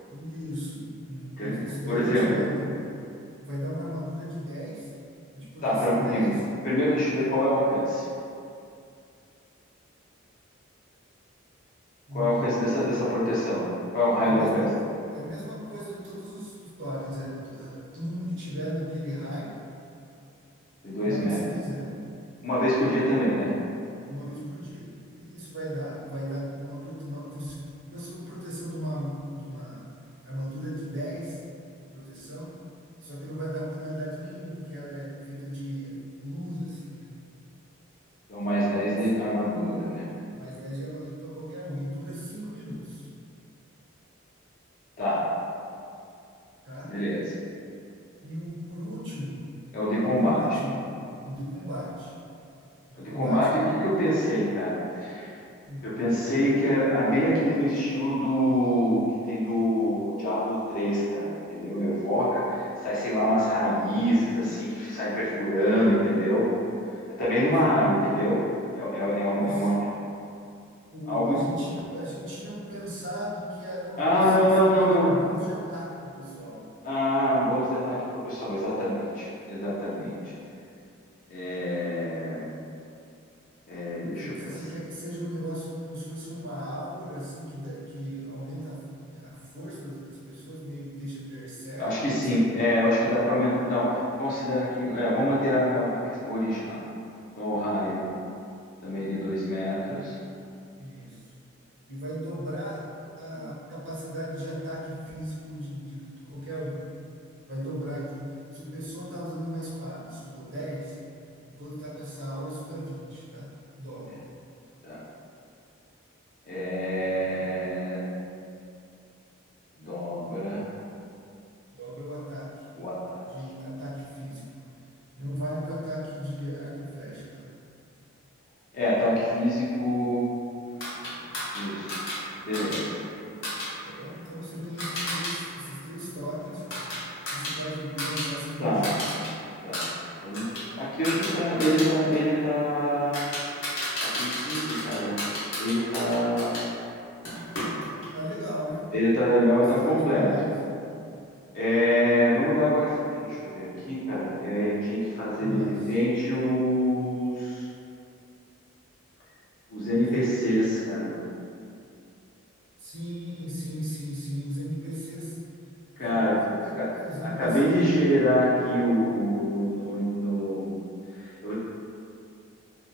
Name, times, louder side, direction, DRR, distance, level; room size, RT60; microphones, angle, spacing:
voice 1, 0.1-2.9 3.4-4.9 5.3-6.4 12.1-13.0 14.2-19.6 21.0-21.9 24.1-29.9 30.2-31.4 31.8-32.5 33.0-37.2 38.9-39.4 40.3-43.1 46.6-47.0 48.2-49.4 50.0-50.9 51.2-52.2 52.9-53.6 55.7-55.9 67.6-68.0 69.4-69.7 70.9-76.7 84.2-92.4 100.8-101.2 101.9-102.9 103.2-106.9 107.5-111.0 111.5-114.2 121.7-122.6 123.3-124.5 125.2-127.6 133.8-136.7 137.3-139.0 140.9-141.3 148.1-148.9 149.6-150.6 155.4-155.9 159.9-160.4 162.8-165.4 166.1-168.0, equal, 60° right, -7 dB, 0.7 m, -36 dB
voice 2, 1.9-2.4 5.6-6.3 6.6-8.0 12.1-13.6 13.9-14.7 20.8-21.4 22.4-23.5 38.3-40.1 45.0-45.2 46.8-47.3 49.7-50.4 53.0-55.3 55.8-66.5 67.1-68.4 68.7-69.7 71.1-71.4 74.0-75.1 76.8-80.2 81.3-82.5 83.7-84.6 91.8-96.8 97.4-98.0 98.8-100.2 103.4-103.5 114.8-115.0 116.5-118.0 119.8-120.6 122.8-123.2 128.7-130.3 131.5-132.0 132.4-133.0 138.6-138.8 139.6-139.9 140.2-140.5 140.8-143.2 144.0-145.1 145.6-146.5 148.9-150.3 151.5-157.7 159.7-161.2 166.0-166.4 166.8-166.9 167.2-170.7 171.2-171.5, equal, 40° left, -9 dB, 0.4 m, -25 dB
Toy Gun Trigger, 130.8-135.3 135.6-138.3 138.6-139.3 139.6-146.7 147.2-148.2, left 1 dB, 60° left, 0.8 m, -34 dB
2.6 x 2.1 x 2.6 m, 2.5 s
head